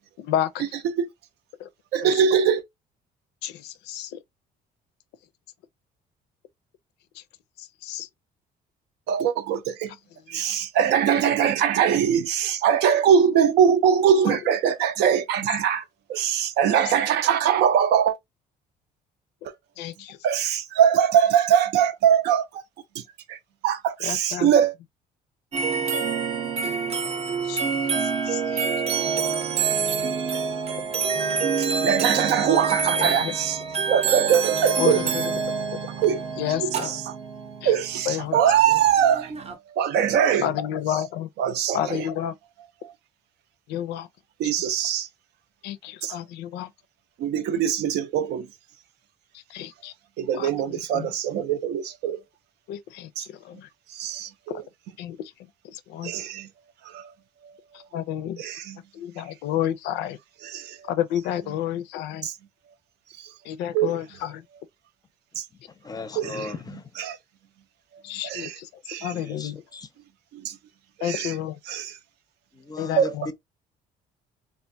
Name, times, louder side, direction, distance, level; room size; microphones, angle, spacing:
voice 1, 0.2-0.6 1.6-1.7 2.0-2.2 3.4-4.2 7.6-8.1 19.8-20.2 24.0-24.5 27.4-28.7 33.0-33.3 34.8-35.2 36.4-37.0 37.6-37.7 38.1-38.4 40.4-41.3 41.7-42.3 43.7-44.1 45.6-46.7 49.5-49.9 50.3-51.1 52.7-53.7 55.0-55.2 55.6-56.2 57.9-58.4 58.9-60.2 60.9-62.3 63.4-64.4 68.0-68.7 69.0-69.6 71.0-71.6 72.8-73.3, left 11 dB, 85° left, 0.5 m, -30 dB
voice 2, 1.9-2.6 9.1-9.9 10.3-15.8 16.1-18.2 20.2-22.6 22.9-23.0 23.3-23.4 23.6-24.7 31.6-33.6 33.9-35.1 36.0-36.2 36.6-37.2 37.6-40.5 41.4-42.1 42.8-42.9 44.4-45.1 46.0-46.1 47.2-48.5 50.2-52.2 53.2-53.3 53.9-54.6 56.0-56.5 56.8-57.1 58.4-58.8 60.4-60.8 62.2-62.3 63.2-63.3 63.7-64.0 65.4-65.5 66.2-67.2 68.2-68.6 68.9-69.1 70.3-70.6 71.0-71.4 71.7-72.0 73.0-73.1, right 8 dB, 80° right, 0.5 m, -22 dB
sound 1, 25.5-39.5, right 5 dB, 40° right, 0.6 m, -27 dB
voice 3, 65.8-66.8 69.1-69.9 72.7-73.3, left 3 dB, 20° left, 0.5 m, -36 dB
3.4 x 2.5 x 2.6 m
cardioid pair, 110°, 17 cm